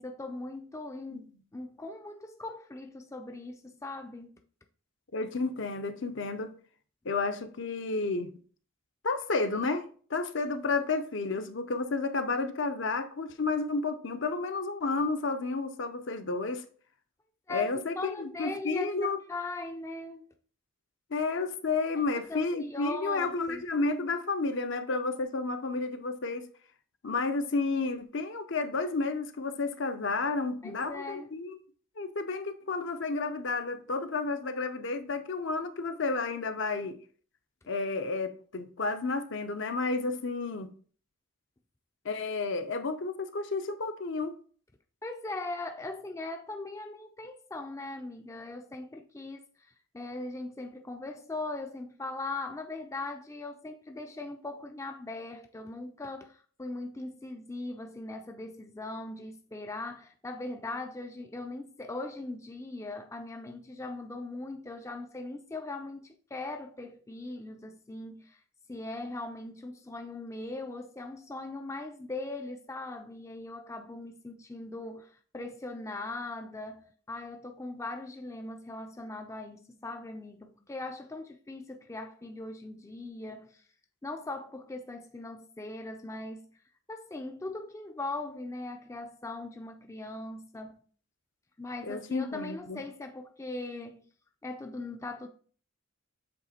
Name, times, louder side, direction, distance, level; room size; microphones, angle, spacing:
voice 1, 0.0-4.4 17.5-17.7 17.9-20.3 22.3-23.6 30.6-31.3 45.0-68.4 68.7-83.6 84.0-86.5 86.9-90.8 91.6-94.1 94.4-95.3, left 2 dB, 15° left, 0.4 m, -40 dB
voice 2, 5.1-6.5 7.0-8.3 9.0-16.6 17.5-19.2 21.1-26.5 27.0-31.5 32.0-37.0 37.7-40.7 42.0-44.3 91.8-92.8, left 3 dB, 60° left, 0.6 m, -31 dB
7.8 x 3.1 x 4.2 m
head